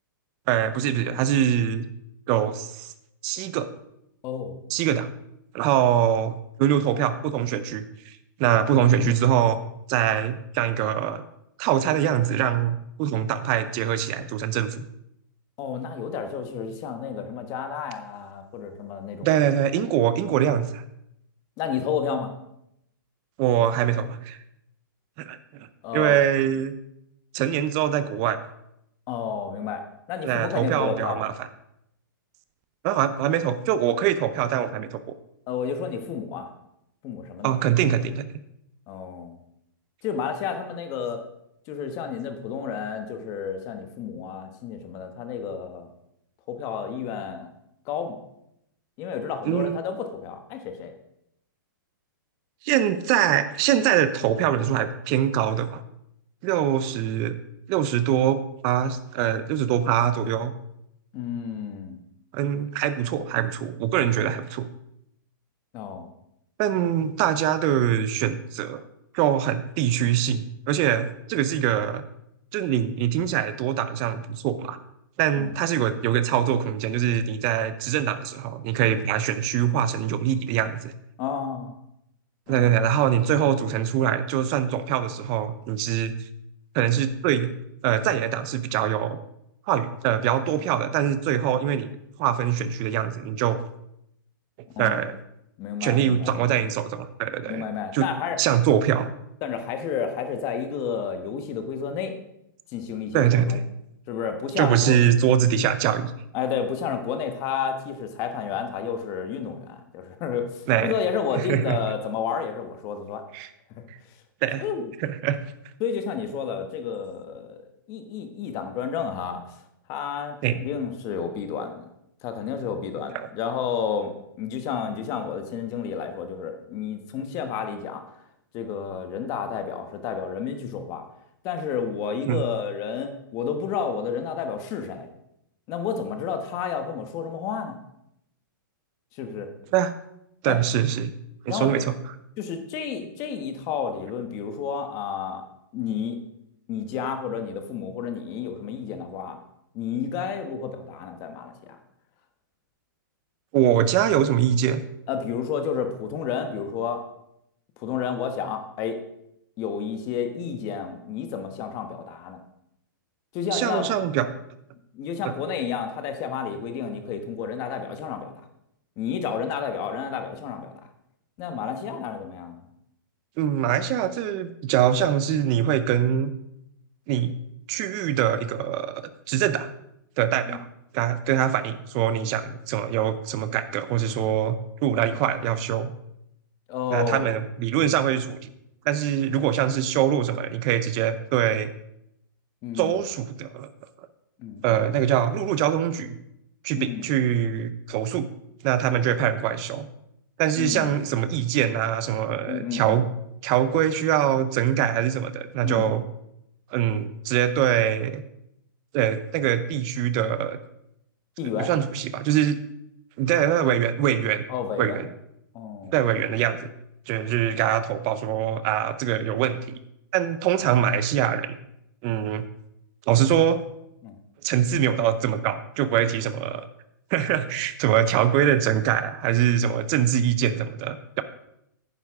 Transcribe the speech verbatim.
呃，不是不是，它是有七个哦，七个党，然后轮流投票，不同选区。那不同选区之后，再这样一个套餐的样子，让不同党派结合起来组成政府。哦，那有点就是像那个什么加拿大呀，或者什么那种。对对对，英国英国的样子。那你投过票吗？我还没投，因呃，为成年之后在国外，哦，明白。那你父那投母肯定投票过票吧？比较麻烦。然后我还我还没投，就我可以投票，但我还没投过。呃，我就说你父母啊，父母什么哦，的。肯定肯定肯定。哦，就是马来西亚他们那个，就是像您的普通人，就是像你父母啊、亲戚什么的，他那个投票意愿高吗？因为我知道很多人他都嗯，不投票，爱谁谁。现在现在的投票人数还偏高的吧，六十六十多八呃六十多趴左右。嗯，嗯，还不错还不错，我个人觉得还不错。哦，但大家的选择就很地区性，而且这个是一个，就是你你听起来多党上不错嘛，但它是有个有个操作空间，就是你在执政党的时候，你可以把选区划成有利你的样子。哦，对对对，然后你最后组成出来，就算总票的时候，你是可能是对呃在野党是比较有话语呃比较多票的，但是最后因为你划分选区的样子，你就呃哦，明权白明白力掌握在你手中，对对对，明白明白，就但还是，像坐票，但是还是还是在一个游戏的规则内进行一些对对对，互动，是不是？不就不像是国，是桌子底下教育，哎，对，不像是国内，他既是裁判员，他又是运动员，就是规则也是我定对的，怎么玩儿也是我说了算。所对，以，所以就像你说的，这个一一一党专政哈，它肯对，定是有弊端的，它肯定是有弊端的。然后你就像就像我的亲身经历来说，就是你从宪法里讲，这个人大代表是代表人民去说话，但是我一嗯，个人我都不知道我的人大代表是谁，那我怎么知道他要跟我说什么话呢？是不是？对啊，对，是是，你然后说的没错，就是这这一套理论，比如说啊，你你家或者你的父母或者你有什么意见的话，你应该如何表达呢？在马来西亚，我家有什么意见？呃，比如说就是普通人，比如说普通人，我想哎有一些意见，你怎么向上表达呢？就像像向上表，你就像国内一样，他在宪法里规定，你可以通过人大代表向上表达，你找人大代表，人大代表向上表达。那马来西亚那是怎么样呢？嗯，马来西亚这比较像是你会跟你区域的一个执政党的代表，跟他跟他反映说你想怎么有什么改革，或是说路哪里坏了要修，那他哦，们理论上会去处理。但是如果像是修路什么的，你可以直接对州嗯属的嗯呃那个叫陆路交通局去禀嗯去投诉，那他们就会派人过来修。但是像什么意见啊、什么嗯嗯条条规需要整改还是什么的，那就嗯嗯直接对对那个地区的也不算议员。主席吧，就是你在那个委员委员哦，委员，委员对哦，委员的样子，就是跟他投报说啊这个有问题。但通常马来西亚人，嗯，老实说，嗯，层次没有到这么高，就不会提什么什么条规的整改啊还是什么政治意见什么的，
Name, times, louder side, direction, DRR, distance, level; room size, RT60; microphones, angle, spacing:
voice 1, 0.5-1.9 2.3-2.9 3.2-3.7 4.7-5.1 5.5-9.6 9.9-11.2 11.6-14.9 19.2-20.8 23.4-24.4 25.2-25.4 25.9-26.7 27.3-28.4 30.2-31.3 32.8-35.0 37.4-38.3 49.4-49.8 52.6-55.8 56.4-57.3 57.7-60.5 62.3-64.7 66.6-68.8 69.1-72.0 72.5-74.8 75.2-80.9 82.5-86.2 86.7-87.5 87.8-89.2 89.7-91.9 92.2-93.6 94.8-95.2 95.8-97.6 97.9-98.1 98.4-99.1 103.1-103.5 104.6-106.1 110.7-110.9 111.5-111.8 113.3-113.5 114.4-114.6 115.0-115.4 120.4-120.6 123.1-123.3 132.3-132.4 139.7-139.9 140.4-141.1 141.5-141.9 153.5-154.8 163.5-164.3 165.2-165.3 173.4-176.3 177.1-177.3 177.7-179.7 180.2-180.6 180.9-185.9 186.9-188.5 188.9-191.7 192.8-193.7 194.6-196.2 196.6-198.3 198.6-199.9 200.4-203.1 203.4-206.0 206.7-208.2 208.9-210.6 211.6-212.6 213.2-214.4 214.8-215.0 215.9-216.7 217.1-219.6 220.1-221.5 222.0-222.5 223.1-223.6 224.4-226.7 227.1-231.2, right 10 dB, 30° right, 12 dB, 0.6 m, -23 dB
voice 2, 4.2-4.6 15.6-19.3 19.9-20.0 21.6-22.3 25.8-26.1 29.1-29.8 30.1-31.2 35.5-36.5 37.0-37.6 38.9-39.4 40.0-41.2 41.7-45.9 46.5-47.5 47.8-48.2 49.0-50.9 61.1-62.0 65.7-66.1 75.4-75.5 81.2-81.7 82.5-82.7 90.6-90.7 94.7-95.0 95.6-96.5 97.4-98.4 99.4-102.1 102.7-103.6 104.1-105.0 106.3-113.2 114.6-114.9 115.8-117.6 117.9-119.4 119.9-121.9 122.2-128.0 128.5-131.0 131.4-135.1 135.7-137.8 139.1-139.5 140.5-140.6 141.5-141.7 142.4-145.4 145.7-146.2 146.7-149.4 149.7-151.8 155.1-157.0 157.8-159.0 159.6-162.4 163.3-164.0 164.9-168.3 169.0-170.7 171.4-172.6 180.4-180.6 186.7-187.4 192.6-192.9 194.4-194.8 196.8-197.1 200.6-201.0 202.4-203.0 205.6-205.9 211.4-211.7 214.5-215.0 215.5-216.0 224.0-224.1 227.2-227.3, left 7 dB, 25° left, 7 dB, 1.1 m, -31 dB
10.5 x 9.5 x 3.6 m, 0.80 s
hypercardioid pair, 160°, 11 cm